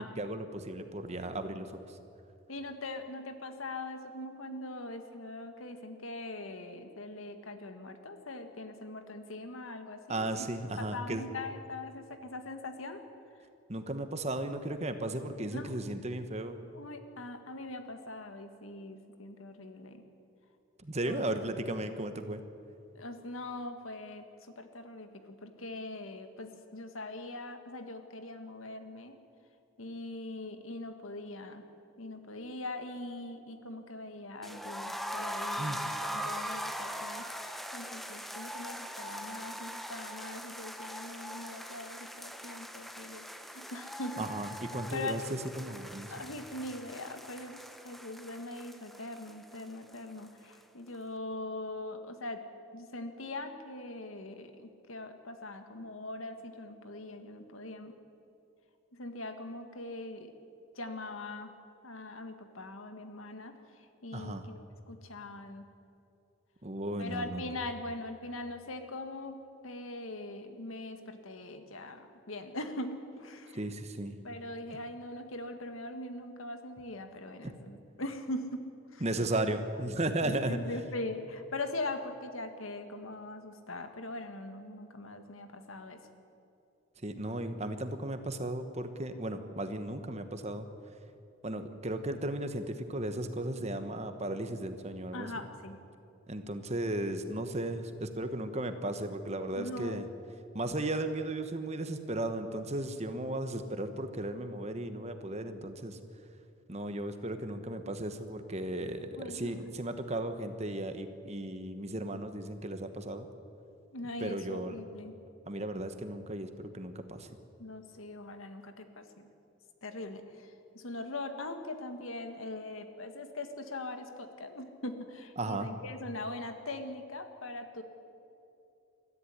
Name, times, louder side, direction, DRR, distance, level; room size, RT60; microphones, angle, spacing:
voice 1, 0.0-2.0 10.1-11.2 13.7-16.6 20.8-22.4 35.6-35.8 44.2-46.1 64.1-64.5 66.6-67.5 73.5-74.2 74.7-74.8 77.4-77.5 79.0-80.6 87.0-90.7 91.4-95.3 96.3-100.1 100.5-106.0 106.7-113.3 114.2-114.8 115.5-116.5 116.7-117.3 125.4-125.7, right 1 dB, 30° right, 8 dB, 1.3 m, -35 dB
voice 2, 2.5-10.5 10.8-13.0 15.5-15.7 16.7-20.0 21.1-21.2 23.0-29.2 29.8-31.6 32.0-43.2 43.5-44.1 44.9-45.2 46.1-52.4 52.7-57.9 58.9-60.3 60.8-61.5 61.8-63.5 64.0-65.6 67.0-73.6 74.2-78.6 78.9-79.0 80.2-86.0 95.1-95.8 99.6-100.0 109.2-109.7 113.9-115.1 117.6-119.3 119.8-120.5 120.7-127.8, left 2 dB, 90° left, 7 dB, 1.8 m, -41 dB
sound 1, 34.4-50.3 50.5-50.6 50.9-51.0, equal, ahead, 0.9 m, -41 dB
22.0 x 14.0 x 9.9 m, 2.7 s
head